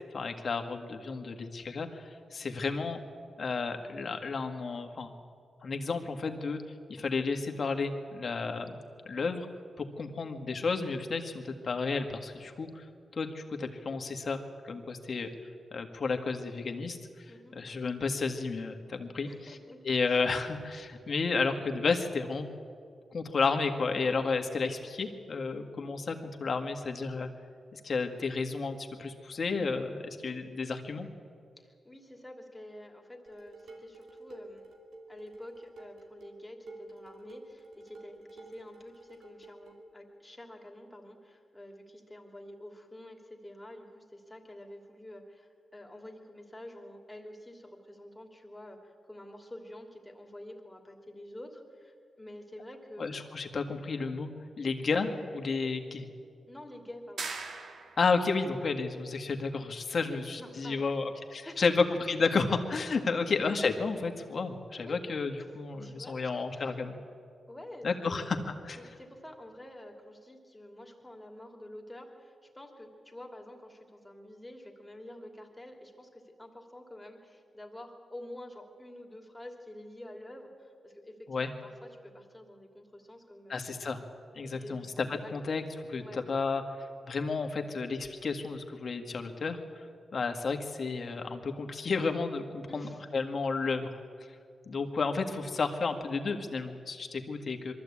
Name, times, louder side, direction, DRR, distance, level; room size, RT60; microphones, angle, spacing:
voice 1, 0.1-3.0 3.4-5.2 5.6-6.6 6.9-9.5 9.8-12.9 13.1-15.3 15.7-17.0 17.5-19.3 19.8-22.5 23.1-27.3 27.7-31.1 53.0-54.3 54.6-56.1 58.0-67.0 67.8-68.4 68.6-68.8 81.3-81.5 83.5-84.0 84.3-85.0 85.3-86.6 87.0-89.6 90.1-93.9 94.6-97.7, left 4 dB, 50° left, 5 dB, 1.7 m, -32 dB
voice 2, 19.2-19.8 31.6-34.7 35.1-53.1 56.5-57.3 60.0-61.0 61.4-61.8 64.8-65.0 65.8-66.8 67.5-68.3 68.8-83.9 84.4-85.3 86.0-86.2 92.7-93.0, left 1 dB, 10° left, 2 dB, 2.8 m, -48 dB
Dishes pots and pans, 33.3-39.9, right 2 dB, 90° right, 3.1 m, -51 dB
sound 1, 57.2-58.3, right 4 dB, 65° right, 1.6 m, -39 dB
22.5 x 14.0 x 8.5 m, 2.3 s
cardioid pair, 90°, 0 cm